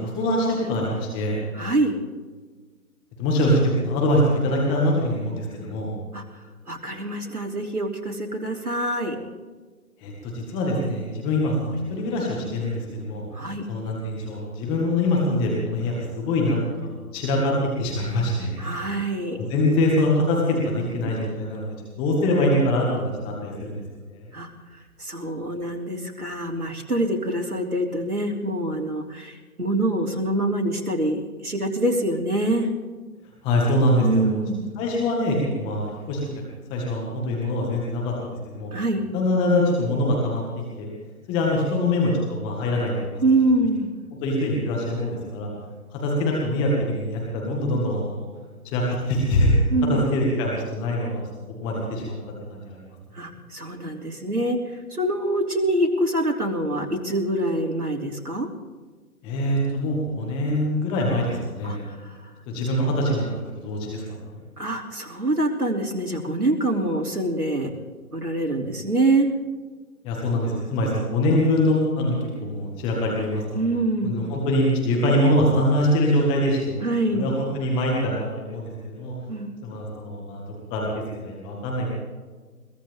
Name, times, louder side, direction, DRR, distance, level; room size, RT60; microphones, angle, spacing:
voice 1, 0.0-1.4 3.2-5.9 10.0-13.2 13.7-17.5 17.8-18.6 19.4-24.3 33.4-34.4 34.8-36.3 36.7-38.7 39.1-40.4 40.8-40.9 41.3-43.2 44.2-45.5 45.9-48.2 48.6-51.2 51.6-52.2 52.5-52.8 59.2-61.9 62.5-63.2 63.6-64.4 70.0-73.4 74.0-76.8 77.1-79.1 79.6-80.4 80.7-81.9, left 1 dB, 10° left, -2 dB, 1.9 m, -24 dB
voice 2, 1.6-2.0 6.1-6.2 6.7-9.2 13.3-13.7 18.6-19.4 24.3-24.5 25.0-32.7 34.0-34.8 38.7-39.1 43.2-44.0 49.7-50.0 53.1-54.6 54.9-58.5 61.6-61.8 64.6-67.7 68.1-69.3 73.5-74.3 76.8-77.3 79.3-79.5, right 1 dB, 85° right, 1 dB, 3.2 m, -25 dB
22.0 x 17.0 x 3.7 m, 1.4 s
figure-of-eight pair, 150°, 44 cm